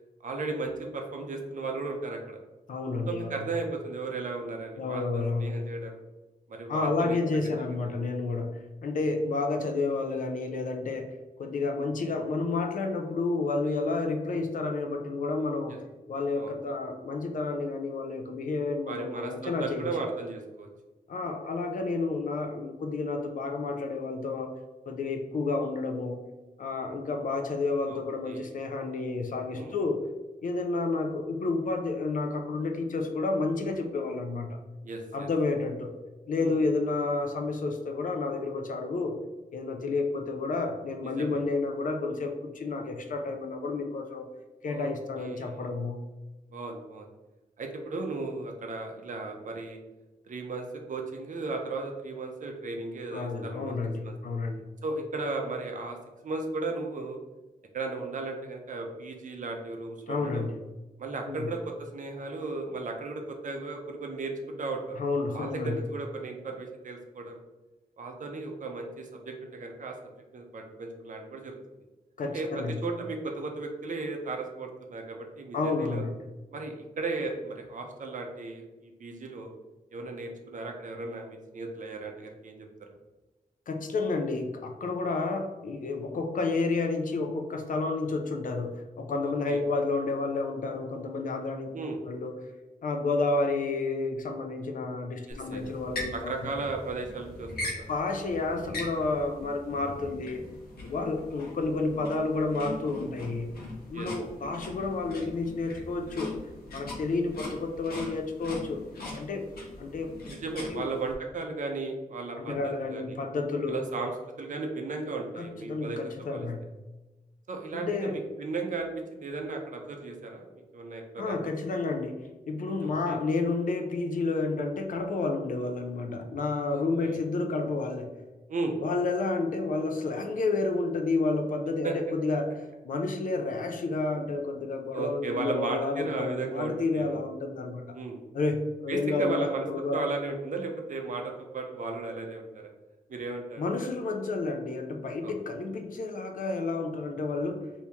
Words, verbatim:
Already మంచిగా perform చేస్తున్న వాళ్ళు గూడా ఉంటారక్కడ. సో, అవునండి. అవును. మీకర్థమైపోతుంది ఎవరెలా ఉన్నారని. వాళ్ళతోని అవునవును. స్నేహం చేయడం, మరి ఆ! వాళ్ళతోని అలాగే ఇష్టంగా చేశాననమాట నేను గూడా. అంటే బాగా చదివేవాళ్ళు గాని, లేదంటే కొద్దిగా మంచిగా మనం మాట్లాడినప్పుడు వాళ్ళు ఎలా రిప్లై ఇస్తారనే బట్టిని గూడా మనం యెస్. వాళ్ళ యొక్క అవును. త మంచితనాన్ని గాని, వాళ్ళ యొక్క బిహేవియర్‌ని వారి గాని అంచనా మనస్తత్వాన్ని కూడా చేయొచ్చు. అర్థం చేసుకోవచ్చు. ఆ! అలాగా నేను నా కొద్దిగా నాతో బాగా మాట్లాడే వాళ్ళతో కొద్దిగా ఎక్కువగా ఉండడము. ఆహ్, ఇంకా బాగా చదివే వాళ్ళతో కూడా ఓకే. మంచి స్నేహాన్ని హ్మ్. సాగిస్తూ ఏదన్నా నాకు ఇప్పుడు ఉపాధ్యా నాకప్పుడుండే టీచర్స్ కూడా మంచిగా చెప్పేవాళ్ళనమాట. యెస్. యెస్. అర్థమయ్యేటట్టు. లేదు హ్మ్. ఏదన్నా సమస్యొస్తే కూడా నా దగ్గరకొచ్చి అడుగు. ఏదైనా తెలియకపోతే గూడా నేను మళ్ళీ నిజమే. మళ్ళీ అయినా గూడా కొంసేపు కూర్చొని నాకు ఎక్స్‌ట్రా టైమ్ అయినా గూడా మీకోసం ఓకే. కేటాయిస్తానని చెప్పడము. బావుంది. బావుంది. అయితే ఇప్పుడు నువ్వు అక్కడ ఇలా మరి మూడు మంత్స్ కోచింగ్, ఆ తర్వాత మూడు మంత్స్ ట్రైనింగ్ ఏదో అదే. ఇస్తారన్నావు. ఆరు అవునండి. మంత్స్. అవునండి. సో, ఇక్కడ మరి ఆ ఆరు మంత్స్ కూడా నువ్వు ఎక్కడైనా ఉండాలంటే గనుక పీజీ లాంటి రూమ్స్‌లో ఉండడం. అవునండి. మళ్ళీ అక్కడ హ్మ్. కూడా కొత్త స్నేహాలు, మళ్ళీ అక్కడ కూడా కొత్తగా కొన్ని కొన్ని నేర్చుకుంటా ఉంటావు. అవును. వాళ్ళ దగ్గర అవునండి. నుంచి కూడా కొన్ని ఇన్ఫర్మేషన్ తెలుసుకోవడం. వాళ్ళతోని ఒక మంచి సబ్జెక్ట్ ఉంటే గనుక ఆ సబ్జెక్ట్ మీద పట్టు పెంచుకోవడం లాంటివి కూడా జరుగుతుంది. అంటే ఖచ్చితంగా ప్రతి అండి. చోట మీకు కొత్త కొత్త వ్యక్తులే తారసపడుతున్నారు కాబట్టి మీ జర్నీలో. అవునవునండి. మరి ఇక్కడే మరి హాస్టల్ లాంటి ఈ పీజీలో ఏమైనా నేర్చుకున్నారా? అక్కడ ఎవరైనా మీ స్నేహితులయ్యారా అంటే గనుక ఏం చెప్తారు? ఖచ్చితంగా అండి. అక్కడ గూడా ఈ ఒక్కొక్క ఏరియా నుంచి, ఒక్కొక్క స్థలం నుంచి వచ్చుంటారు. కొంతమంది ఓకే. హైదరాబాద్‌లో ఉండేవాళ్ళే ఉంటారు. కొంతమంది ఆంధ్రా నుంచి హ్మ్. వచ్చేవాళ్ళు. ఆహ్, గోదావరికి సంబంధించిన డిస్ట్రిక్ట్ యెస్. యెస్. సంబంధించిన వాళ్ళు ఉంటారు. రకరకాల ప్రదేశాల నుంచి వస్తుంటారు. భాష యాస గూడా మరి మారుతుంది. వాళ్ళు కొన్ని కొన్ని పదాలు గూడా మారుతూ ఉంటాయి. మనం యెస్. భాష గూడా వాళ్ళ దగ్గర నుంచి నేర్చుకోవచ్చు. మనకు తెలియని కొత్త కొత్తవన్నీ నేర్చుకోవచ్చు. అంటే అంటే నిజమే. ప్రతి వాళ్ళ వంటకాలు గాని, వాళ్ళ వంటకాలు పద్ధతులు గాని, గాని, పద్ధతులు వాళ్ళ సాంస్కృతులు గాని భిన్నంగా ఉంటాయి మీ ఖచ్చితంగా. ప్రదేశంతో ఖచ్చితంగా పోలిస్తే. అండి. సో, అంటే ఇలాంటిదే మీకు భిన్నంగా అనిపించింది ఏదన్నా అక్కడ అబ్జర్వ్ చేసారా? మీకేమన్నా ఆ! ఎప్పుడన్నా అనిపించిందా? ఖచ్చితంగా అండి. ఇప్పుడు మా ఓకే. నేనుండే పీజీలో ఏంటంటే కడప వాళ్ళు ఉండేవాళ్ళనమాట. నా ఓకే. రూమ్‌మేట్స్ ఇద్దరు కడప వాళ్ళే. హ్మ్. వాళ్ళెలా అంటే వాళ్ళ స్లాంగే వేరుగుంటది. వాళ్ళ పద్ధతి అంటే కొద్దిగా మనుషులే ర్యాష్‌గా అంటే కొద్దిగా ఓకే. గొడవలకి వాళ్ళ మాట తీరు ఆ అలాగుంటారు. విధంగా మాట తీరే ఉంటుంది. అలా ఉంటుందన్నమాట. హ్మ్. "అరేయ్! ఏందిరా బేసిక్‌గా వాళ్ళ మనస్తత్వం ఇంత అలానే ఉంటుందా? లేకపోతే మాటతో పాటు వాళ్ళు గూడా అలానే ఉంటారా? మీరేమంటారు? మనుషులు మంచోళ్ళండి. అంటే బయటికి ఓకే. కనిపిచ్చేలాగా ఎలా ఉంటారంటే వాళ్ళు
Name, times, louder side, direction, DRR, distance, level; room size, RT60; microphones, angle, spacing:
voice 1, 0.2-2.4 3.1-6.0 6.5-7.8 15.7-15.8 16.3-16.6 18.9-20.7 27.9-28.0 28.2-28.5 29.5-29.8 34.8-35.3 36.4-36.6 41.0-41.4 44.7-44.9 45.2-45.6 46.5-47.1 47.6-49.8 50.3-53.7 54.0-54.1 54.8-56.0 56.2-57.2 57.7-60.4 61.0-64.3 64.6-65.0 65.3-67.4 68.0-70.0 70.3-71.6 72.3-76.0 76.5-79.5 79.9-82.6 89.2-89.6 91.7-92.0 95.3-95.6 96.1-97.8 103.9-104.1 110.3-113.2 113.7-114.1 114.4-116.5 117.5-121.4 122.8-123.2 126.7-127.2 128.5-128.8 131.8-131.9 134.9-137.2 137.9-138.2 138.9-139.7 139.9-142.7 143.1-143.6 145.2-145.3, right 3 dB, 60° right, 3 dB, 0.5 m, -35 dB
voice 2, 2.7-3.5 4.8-5.6 6.7-11.1 11.4-15.8 16.1-19.9 21.1-24.5 24.9-26.2 26.6-30.0 30.4-34.6 35.1-35.9 36.3-39.2 39.5-44.3 44.6-46.0 53.1-54.7 60.1-60.6 61.3-61.5 65.0-65.8 72.2-72.8 75.5-76.2 83.7-91.7 92.0-92.4 92.8-96.4 97.9-100.4 100.8-103.5 103.9-106.4 106.7-108.8 109.2-109.5 109.8-110.2 110.7-110.9 112.3-113.9 115.4-116.7 117.7-118.2 121.2-122.2 122.5-128.1 128.8-137.9 138.3-140.1 143.6-147.6, left 3 dB, 60° left, 4 dB, 0.4 m, -30 dB
sound 1, 95.3-111.1, left 2 dB, 90° left, 0.9 m, -41 dB
2.9 x 2.7 x 3.4 m, 1.1 s
wide cardioid pair, 170°, 15 cm